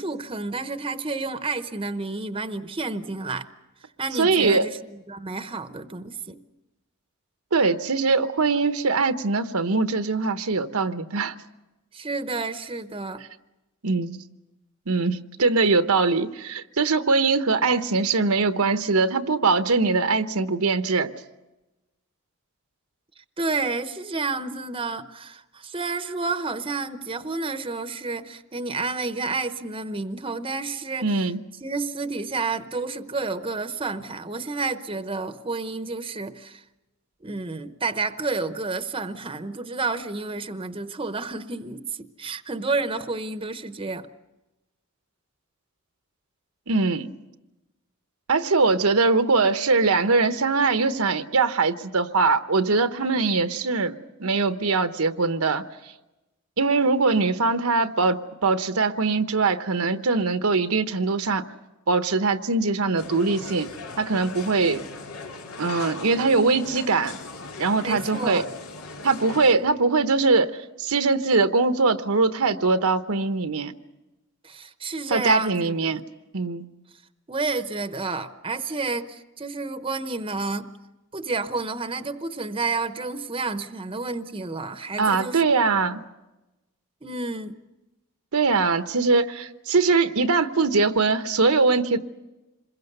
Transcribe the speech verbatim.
入坑，但是他却用爱情的名义把你骗进来，让你所以觉得这是一个美好的东西。对，其实婚姻是爱情的坟墓这句话是有道理的。是的，是的，嗯嗯，真的有道理。就是婚姻和爱情是没有关系的，它不保证你的爱情不变质。对，是这样子的。虽然说好像结婚的时候是给你安了一个爱情的名头，但是嗯。其实私底下都是各有各的算盘。我现在觉得婚姻就是，嗯，大家各有各的算盘，不知道是因为什么就凑到了一起。很多人的婚姻都是这样。嗯，而且我觉得，如果是两个人相爱又想要孩子的话，我觉得他们也是没有必要结婚的。因为如果女方她保保持在婚姻之外，可能这能够一定程度上保持她经济上的独立性，她可能不会，嗯，因为她有危机感，然后她就没错，会，她不会，她不会就是牺牲自己的工作，投入太多到婚姻里面，是这到家庭里样子。面，嗯。我也觉得，而且就是如果你们不结婚的话，那就不存在要争抚养权的问题了。孩子啊，就是，对呀，嗯，对呀，其实其实一旦不结婚，所有问题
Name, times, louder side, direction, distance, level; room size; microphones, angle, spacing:
voice 1, 0.0-3.5 4.0-6.4 11.9-13.2 23.4-31.1 31.6-36.6 37.2-44.1 67.8-68.5 74.4-75.9 77.3-80.7 81.1-85.5 87.0-87.6, right 3 dB, 25° right, 0.9 m, -30 dB
voice 2, 4.2-4.7 7.5-11.3 13.8-14.2 14.9-21.1 31.0-31.4 46.7-47.1 48.3-53.9 54.2-55.6 56.6-61.5 61.9-63.7 64.0-64.8 65.6-67.2 67.6-68.4 69.0-70.5 70.8-73.7 75.1-76.0 76.3-76.7 85.0-86.0 88.3-92.0, right 4 dB, 75° right, 1.0 m, -22 dB
sound 1, 63.0-69.5, left 3 dB, 90° left, 2.4 m, -39 dB
27.0 x 22.0 x 6.7 m
head